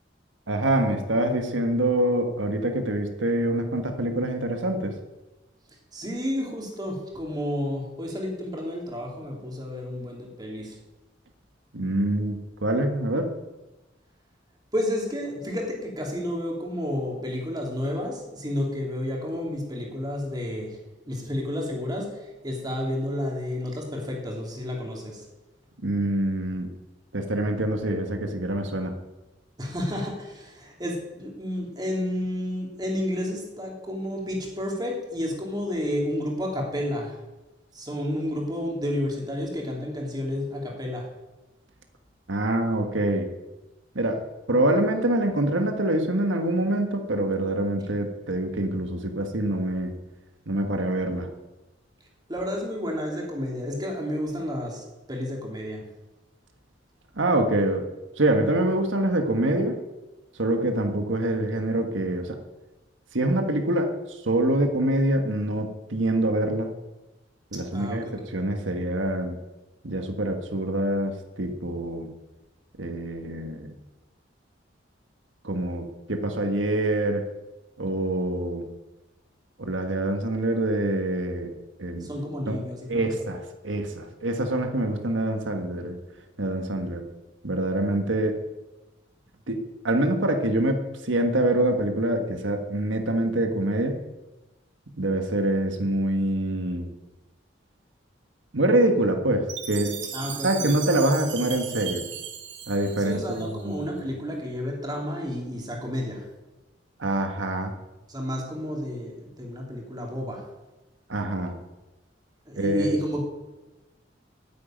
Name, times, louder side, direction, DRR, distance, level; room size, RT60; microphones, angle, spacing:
voice 1, 0.5-4.9 11.7-13.3 25.8-26.7 27.1-28.9 42.3-43.3 43.9-49.9 50.5-51.3 57.2-57.9 58.2-59.8 60.4-62.4 63.1-66.7 67.5-69.3 69.8-72.1 72.8-73.7 75.4-77.2 77.8-78.6 79.6-81.5 81.8-82.1 82.5-82.6 82.9-86.0 86.4-87.0 87.4-88.4 89.5-89.6 89.8-93.9 95.0-96.9 98.5-100.0 100.4-102.0 102.7-103.9 107.0-107.7 111.1-111.5 112.6-113.0, right 1 dB, 90° right, 5 dB, 1.5 m, -25 dB
voice 2, 5.9-10.7 14.7-20.8 21.1-25.2 29.6-37.2 37.7-41.0 52.3-54.8 55.1-55.8 67.7-68.0 82.0-83.1 100.1-100.7 103.0-106.2 108.1-110.4 112.5-113.2, left 1 dB, 20° right, -1 dB, 3.0 m, -31 dB
Chime, 99.5-103.7, right 8 dB, 70° right, 1.5 m, -37 dB
9.6 x 9.1 x 9.1 m, 1.1 s
head